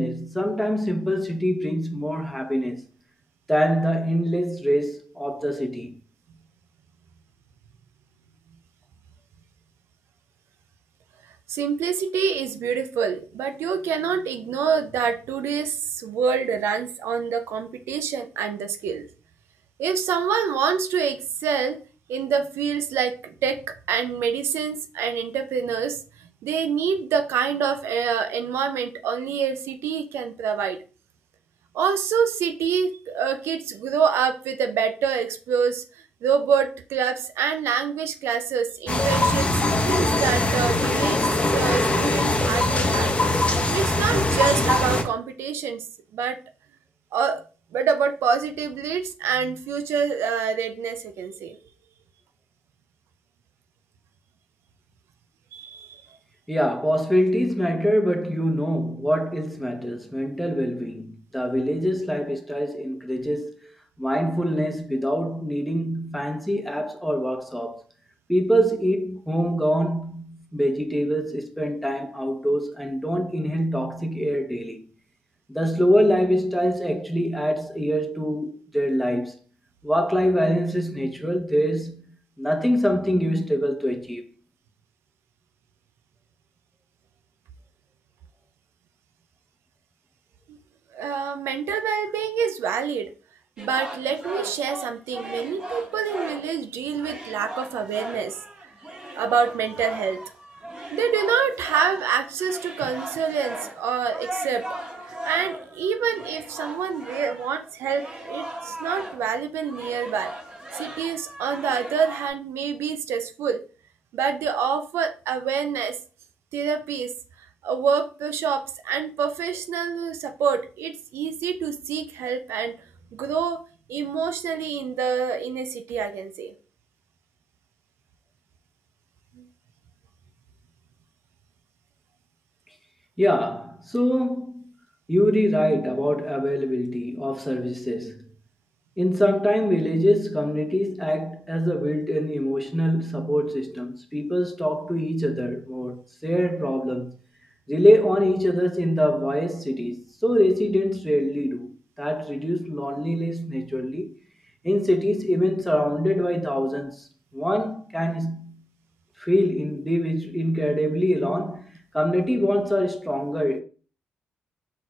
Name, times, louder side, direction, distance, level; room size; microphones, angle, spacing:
voice 1, 0.0-2.8 3.5-6.0 56.5-63.6 64.0-67.8 68.3-74.8 75.5-79.4 79.8-84.3 133.2-134.6 135.1-138.2 139.0-147.1 147.7-154.2 154.6-157.0 157.3-158.7 159.2-163.6, equal, ahead, 0.9 m, -24 dB
voice 2, 11.5-19.1 19.8-21.8 22.1-23.6 23.9-30.8 31.7-35.8 36.2-39.5 39.8-43.1 43.7-45.8 46.1-46.4 47.1-47.4 47.7-51.6 55.5-56.0 90.5-90.6 90.9-93.1 93.6-98.4 99.2-100.2 100.9-104.6 105.1-110.3 110.7-113.6 114.1-115.9 116.5-117.1 117.6-122.7 123.1-123.6 123.9-126.5 129.4-129.5, right 6 dB, 80° right, 0.4 m, -26 dB
sound 1, 38.9-45.0, left 2 dB, 30° left, 0.8 m, -22 dB
sound 2, 93.6-96.6 96.9-109.3 109.6-112.3, right 1 dB, 20° right, 1.6 m, -38 dB
4.3 x 3.9 x 2.4 m
supercardioid pair, 60°, 4 cm